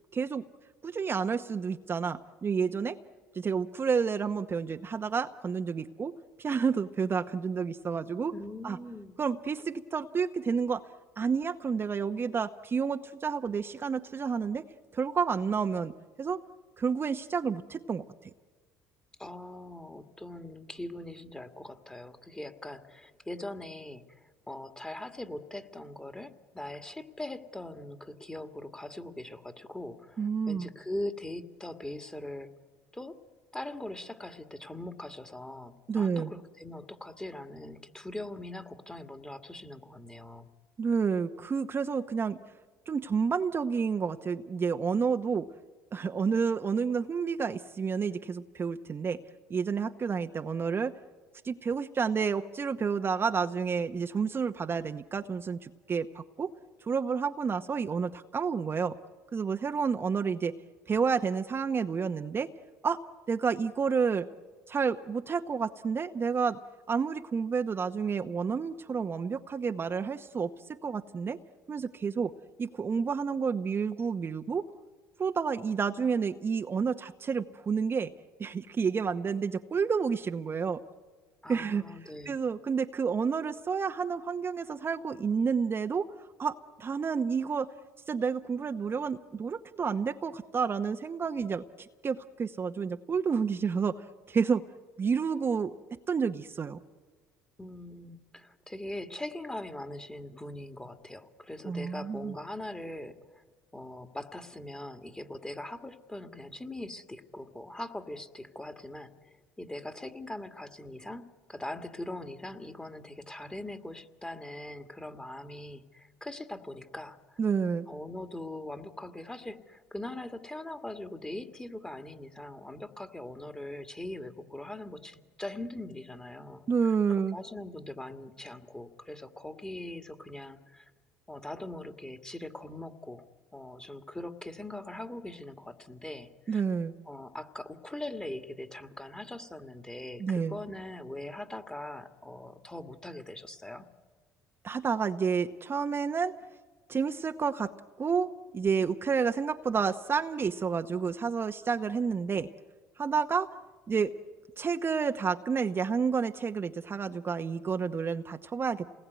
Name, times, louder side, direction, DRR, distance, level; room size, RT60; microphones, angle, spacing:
voice 1, 0.1-0.4 0.8-3.0 3.3-8.4 8.6-8.8 9.2-10.8 11.2-14.7 14.9-15.9 16.2-16.4 16.8-18.1 30.2-30.7 35.9-36.3 40.8-42.4 42.9-45.5 45.9-49.2 49.5-51.0 51.4-56.5 56.8-59.0 59.3-60.5 60.9-62.5 62.8-63.0 63.3-64.3 64.7-66.6 66.9-71.4 71.7-72.3 72.6-74.7 75.2-78.1 78.4-80.8 81.5-81.8 82.3-86.1 86.4-87.7 88.1-94.6 95.0-95.7 96.1-96.8 101.7-102.3 117.4-117.9 126.7-127.4 136.5-136.9 140.2-140.5 144.6-146.4 146.9-147.7 148.0-152.5 153.0-153.5 153.9-154.1 154.6-159.0, right 6 dB, 35° right, 7 dB, 0.9 m, -30 dB
voice 2, 8.3-9.2 19.2-32.5 32.9-33.2 33.5-40.5 81.4-82.4 97.6-103.4 103.7-117.4 117.9-126.7 127.3-130.9 131.3-133.3 133.5-136.6 137.1-143.9, left 1 dB, 10° left, 8 dB, 1.9 m, -41 dB
27.5 x 19.5 x 9.4 m, 1.5 s
hypercardioid pair, 70°, 7 cm